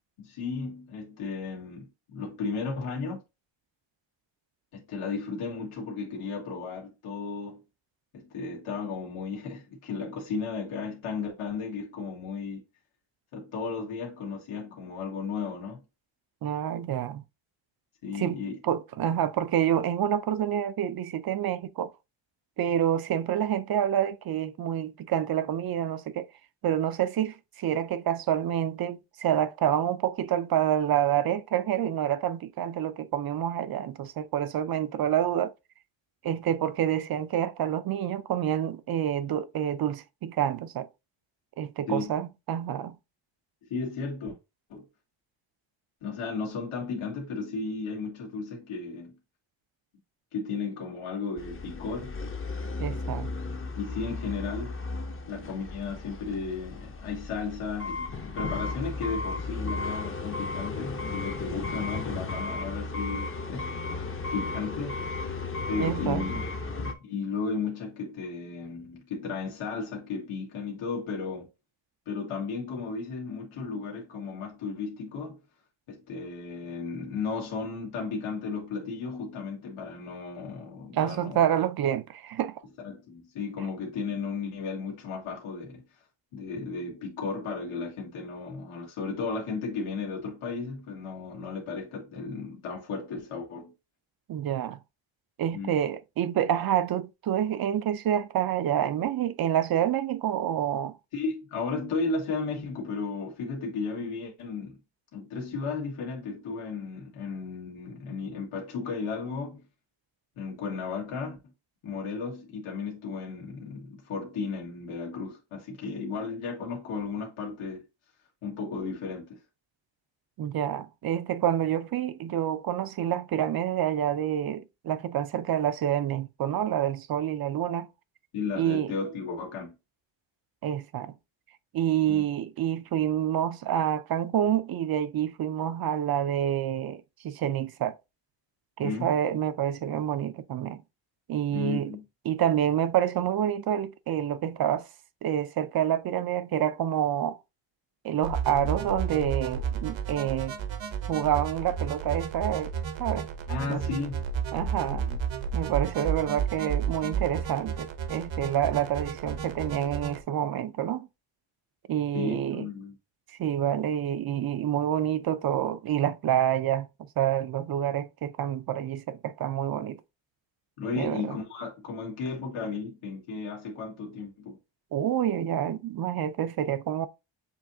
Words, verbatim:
Sí, este, los primeros años, este, la disfruté mucho porque quería probar todo. Este, estaba como muy, que la cocina de acá es tan grande que es como muy, o sea, todos los días conocías como algo nuevo, ¿no? Ah, ya. Sí, Sí, y po- ajá, porque yo en una oportunidad vi- visité México, pero siempre la gente habla de que es muy picante la comida, no sé qué, pero no sé si, si era que casualmente se adaptaban un poquito al paladar extranjero y no era tan picante lo que comíamos allá. Entonces, por eso me entró la duda, este, porque decían que hasta los niños comían eh, du- eh, dulces picantes, o sea, este, sí, cosas, ajá, sí es cierto. O sea, no son tan picantes, pero sí hay muchos dulces que, que tienen como algo de picor. exacto. Y sí, en general, la comida siempre hay salsas y preparaciones que de por sí ya son picantes, digo, te gusta o no, te las van a dar así picantes. Pero, Exacto. y, y luego hay muchas que te que traen salsas que pican y todo, pero, pero también, como dices, muchos lugares como más turísticos, este, no son tan picantes los platillos justamente para no, para Asustar no. a los clientes. Exacto, sí, como que tienen un nivel mucho más bajo de, de, de picor para que la gente no, sobre todo la gente que viene de otros países, pues no, no le parezca el- tan fuerte el sabor. Ya. Mm. Este, y pe- ajá, ¿tú, tú es- en qué ciudad estás allá? ¿En México? ¿En la Ciudad de México o...? Sí, ahora estoy en la Ciudad de México, pero fíjate que ya viví en, en tres ciudades diferentes. Estuve en, en, en, en Pachuca, Hidalgo, en Cuernavaca, Morelos y también estuve en Fortín, en Veracruz. Así que igual ya conozco algunas partes un poco diferentes. Ya, este, cuando yo fui, yo conocí las pirámides de allá de las que están cerca de la Ciudad de México, ¿no? La del Sol y la Luna. Y las de Y, Teotihuacán. exacto. Mm. Y, y fuimos a Cancún y de allí fuimos a la de Chichen Itza, que Mm. esa eh, me pareció bien bonita también. Y, Mm. y también me pareció muy bonito el, eh, lo que estaba s- eh, cerca de la pirámide, que era como eh, los aros donde mm, eh, jugaban la pelota esa, ¿sabes? Ah, No, sí. ajá, me pareció de verdad que muy interesante este, la, la tradición que tenían en ese momento, ¿no? Sí, está muy Y bien. sí, vale, y, y- y muy bonito todo, y las playas, o sea, los lugares que están por allí cerca están muy bonitos, Oye, de ¿y verdad. cómo, cómo en qué época viniste? ¿En qué, hace cuánto tiempo? Uy, ya, imagínate, sería como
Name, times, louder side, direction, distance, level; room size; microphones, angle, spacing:
voice 1, 0.2-3.2 4.7-7.6 8.1-12.6 13.3-15.8 18.0-18.6 41.9-42.1 43.7-44.4 44.7-44.9 46.0-49.2 50.3-52.2 53.7-54.8 55.3-66.4 67.0-71.5 72.1-75.4 75.9-81.4 82.8-85.8 86.3-93.7 95.5-95.7 101.1-104.8 105.1-109.6 110.4-111.4 111.8-117.8 118.4-119.4 128.3-129.8 132.1-132.2 138.8-139.1 141.5-142.0 153.5-154.2 155.0-155.2 162.1-162.9 170.8-174.6, left 4 dB, 85° left, 1.7 m, -34 dB
voice 2, 16.4-17.2 18.1-18.4 18.6-21.9 22.6-26.3 26.6-35.5 36.2-40.9 41.6-43.0 52.8-53.3 65.8-66.3 80.9-82.6 94.3-94.8 95.4-101.0 120.4-127.9 128.6-128.9 130.6-131.1 131.7-138.0 138.8-140.8 141.3-141.9 142.3-144.9 145.2-147.4 148.0-150.6 151.1-152.7 153.0-153.3 153.7-153.8 154.5-155.1 155.5-161.1 161.9-162.7 163.3-166.9 167.2-170.0 170.9-171.4 174.9-177.1, right 10 dB, 50° right, 0.4 m, -28 dB
sound 1, 51.4-66.9, left 3 dB, 25° left, 0.6 m, -34 dB
sound 2, 148.2-160.2, right 7 dB, 65° right, 0.8 m, -32 dB
7.1 x 2.8 x 2.6 m
wide cardioid pair, 140°, 50 cm